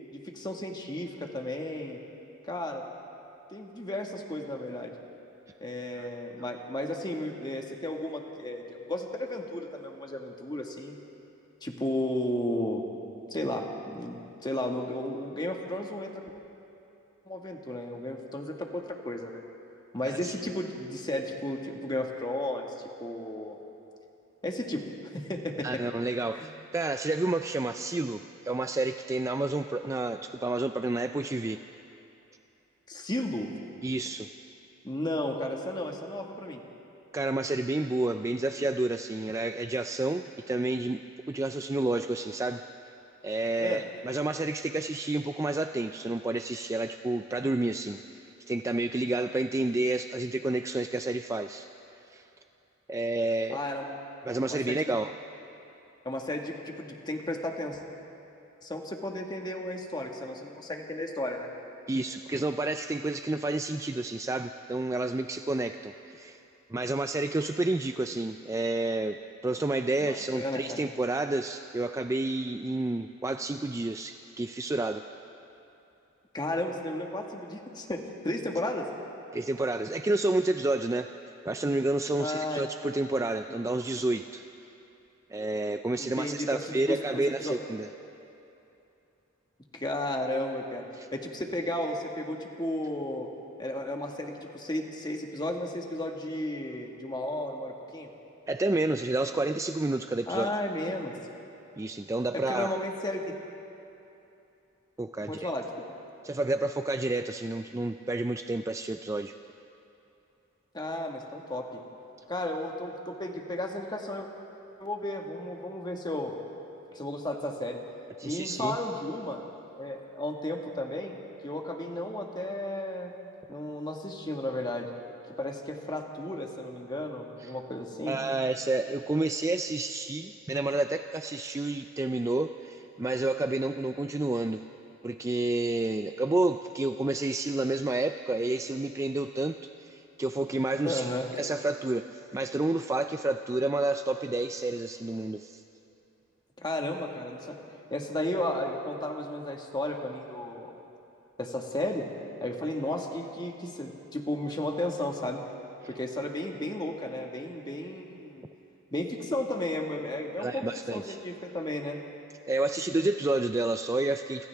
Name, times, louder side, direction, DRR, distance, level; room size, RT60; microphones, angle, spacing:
voice 1, 0.1-2.0 2.4-2.8 3.5-4.9 5.6-11.0 11.6-12.8 13.3-14.2 14.4-16.1 17.2-19.4 19.9-22.7 23.0-23.6 24.4-25.8 26.3-26.5 32.9-33.5 34.8-36.6 43.6-43.8 53.5-53.9 54.4-55.0 56.0-57.8 58.6-61.5 70.0-70.8 76.3-78.9 82.2-82.6 83.5-83.6 86.0-87.6 89.7-90.8 91.1-93.3 93.6-98.1 100.3-101.1 102.3-103.3 105.3-105.6 110.7-111.8 112.3-114.3 114.8-116.3 116.9-117.8 118.2-119.4 119.8-121.2 121.4-123.1 123.5-124.9 125.4-128.2 140.8-141.3 146.6-147.6 147.9-150.7 151.4-152.0 152.4-155.4 155.9-158.4 158.9-162.0, left 1 dB, 20° left, 2 dB, 1.7 m, -34 dB
voice 2, 25.6-31.6 33.8-34.3 37.1-41.0 41.3-42.6 43.2-48.2 48.5-51.7 52.1-52.2 52.9-53.6 54.2-55.1 61.9-66.4 66.7-75.0 79.3-81.1 81.4-84.4 85.3-87.9 90.9-91.1 98.5-100.5 101.8-102.7 105.0-105.5 106.2-109.3 118.2-118.8 127.4-127.5 128.1-134.6 135.0-141.1 141.4-145.6 160.4-161.2 162.5-164.5, right 2 dB, 15° right, 7 dB, 0.3 m, -30 dB
29.0 x 26.0 x 3.5 m, 2.8 s
head